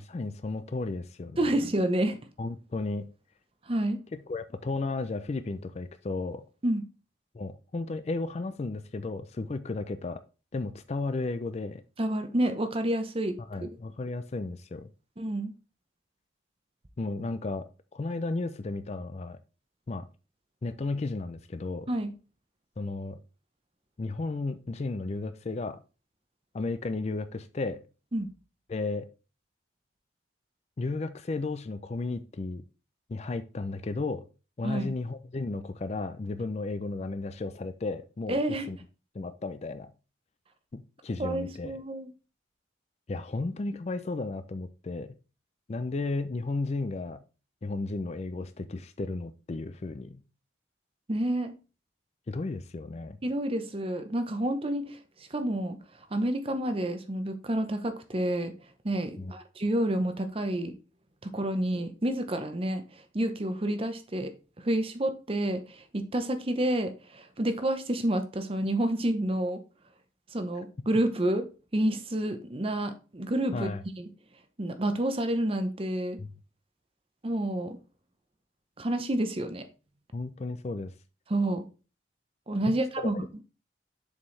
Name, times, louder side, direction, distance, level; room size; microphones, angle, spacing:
voice 1, 0.0-1.5 2.4-3.1 4.1-6.4 7.3-10.2 10.5-11.8 13.5-14.9 17.0-19.4 19.9-20.1 20.6-21.9 22.8-23.2 24.0-25.8 26.5-27.8 28.7-29.1 30.8-32.6 33.1-34.2 34.6-38.8 39.1-39.9 40.7-41.7 43.1-45.1 45.7-47.2 47.6-50.2 52.3-53.2 59.2-59.3 73.5-73.8 76.2-76.3 80.1-80.9 82.7-83.2, left 3 dB, 35° left, 0.4 m, -34 dB
voice 2, 1.4-2.2 3.7-4.0 6.6-6.8 12.0-13.3 13.6-13.7 15.2-15.5 21.9-22.1 28.1-28.3 34.6-34.9 38.3-38.7 41.2-42.1 51.1-51.5 53.2-55.0 55.3-55.8 56.1-58.5 58.8-60.8 61.2-69.6 70.3-71.5 71.7-73.7 74.0-74.1 74.6-76.2 77.2-77.8 78.8-79.6 81.3-81.6 82.5-83.4, right 1 dB, 30° right, 0.7 m, -29 dB
7.1 x 4.4 x 3.2 m
head